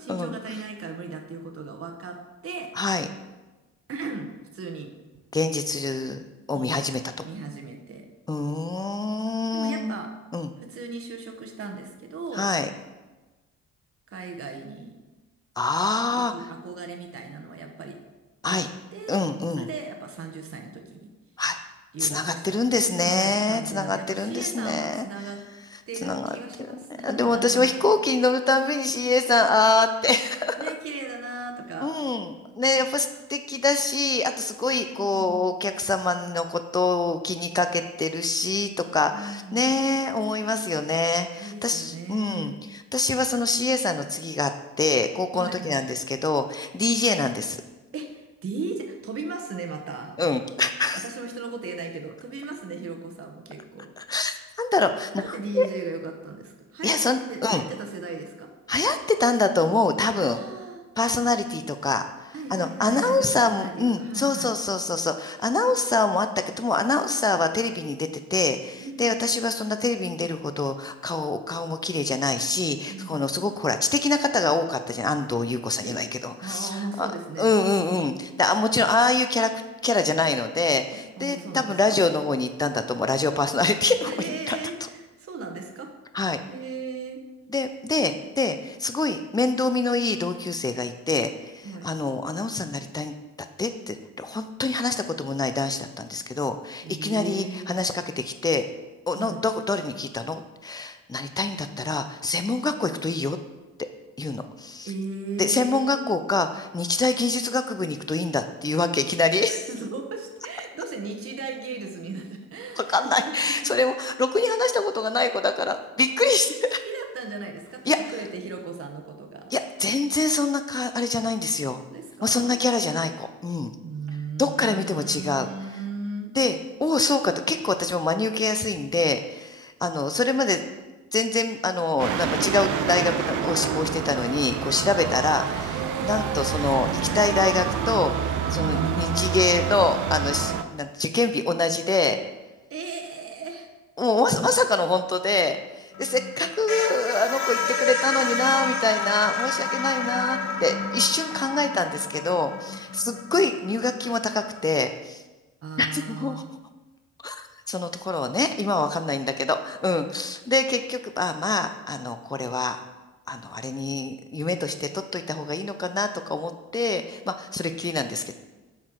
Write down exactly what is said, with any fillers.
身長が足りないから無理だっていうことが分かって、はい、普通に現実を見始めたと。見始めて、うーん、でもやっぱ、うん、普通に就職したんですけど、はい、海外にあ憧れみたいなのはやっぱりあって、はい、うんうん、それでやっぱさんじゅっさいの時に、はい、つながってるんですね。つながってるんですね。つながってるね。でも私は飛行機に乗るたんびに シーエー さんあーってね、綺麗だなとか、うん、ね、やっぱ素敵だし、あとすごいこうお客様のことを気にかけてるしとかね、思いますよね。私、うん、私はその シーエー さんの次があって高校の時なんですけど、ディージェー なんです。え、ディージェー 飛びますね、また。うん。私も人のこと言えないけど飛びますね、ひろこさんも結構。なんだろう。なんで ディージェー が良かったんですか。いや、そん、うん、流行ってた世代ですか。流行ってたんだと思う、多分。パーソナリティとか、あのアナウンサーも、うん、そうそうそうそうそう、アナウンサーもあったけども、アナウンサーはテレビに出てて。で、私はそんなテレビに出るほど顔、顔も綺麗じゃないし、このすごくほら知的な方が多かったじゃん。安藤優子さんじゃないけど、あ、うんうんうん。だ、もちろんああいうキャラキャラじゃないので、で多分ラジオの方に行ったんだと思う。ラジオパーソナリティの方に行ったんだと。そうなんですか。はい。ででですごい面倒見のいい同級生がいて、あのアナウンサーになりたいんだってって本当に話したこともない男子だったんですけど、いきなり話しかけてきて。おなだ誰に聞いたの？なりたいんだったら専門学校行くといいよって言うの。で、専門学校か日大芸術学部に行くといいんだっていうわけ、いきなり。どうしてどうして日大芸術になる？分かんない。それをろくに話したことがない子だからびっくりして。好きだったんじゃないですか。いや、くれてひろこさんのことが。いや、全然そんなかあれじゃないんですよ。まあ、そんなキャラじゃない子。うん。どっから見ても違う。で、おおそうかと、結構私も真に受けやすいんで、あのそれまで全然あのなんか違う大学を志望してたのにこう調べたら、なんとその行きたい大学とその日芸のあの受験日同じで、えー、もうまさ、まさかの本当で、でせっかくあの子言ってくれたのになみたいな、申し訳ないなって一瞬考えたんですけど、すっごい入学金も高くて。そのところをね、今は分かんないんだけど、うん、で結局あまああのこれはあのあれに夢として取っといた方がいいのかなとか思って、まあそれっきりなんですけど、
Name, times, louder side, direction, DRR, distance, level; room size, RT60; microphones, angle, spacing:
voice 1, 0.1-2.2 2.4-2.7 3.9-4.9 6.5-6.7 7.2-8.1 9.5-10.1 10.6-12.5 14.1-14.9 16.1-18.0 18.5-18.6 18.9-19.2 19.6-21.1 21.9-25.4 25.9-27.7 30.6-31.9 34.6-35.4 39.1-39.8 41.4-42.6 45.3-45.8 47.9-50.1 51.0-53.9 55.2-57.0 57.3-58.5 60.2-60.8 62.3-64.5 68.8-69.1 72.9-73.2 75.8-76.0 76.4-77.5 81.2-82.0 84.0-85.9 86.5-87.2 91.6-91.9 96.8-97.6 99.1-99.4 102.4-102.6 104.8-105.9 109.5-113.7 116.8-119.5 121.9-122.6 123.8-126.3 138.6-138.9 142.7-143.7 155.6-156.5, right 4 dB, 50° right, 5 dB, 1.1 m, -36 dB
voice 2, 2.8-3.1 5.3-6.2 6.5-7.0 8.3-9.9 10.3-10.5 12.3-12.7 15.6-16.5 18.4-18.7 19.1-19.7 21.4-21.6 22.0-25.0 26.0-26.3 27.0-30.7 31.8-44.5 44.8-47.6 50.2-51.0 54.0-55.7 56.8-57.6 58.7-60.4 61.0-77.1 77.4-79.5 79.8-84.1 84.5-84.6 86.1-86.4 87.5-93.1 93.6-98.6 99.1-103.4 104.2-104.9 105.4-109.6 112.8-116.8 117.9-118.0 119.5-121.8 122.2-123.7 124.4-125.5 126.3-130.6 131.1-138.1 138.5-142.2 144.0-155.2 155.8-156.4 157.2-162.8 163.3-168.4, left 3 dB, 15° left, 10 dB, 0.5 m, -25 dB
sound 1, 132.0-140.6, right 8 dB, 80° right, 0.6 m, -27 dB
sound 2, 145.9-154.8, left 6 dB, 70° left, 1.0 m, -29 dB
7.4 x 4.7 x 4.5 m, 1.2 s
cardioid pair, 90°, 30 cm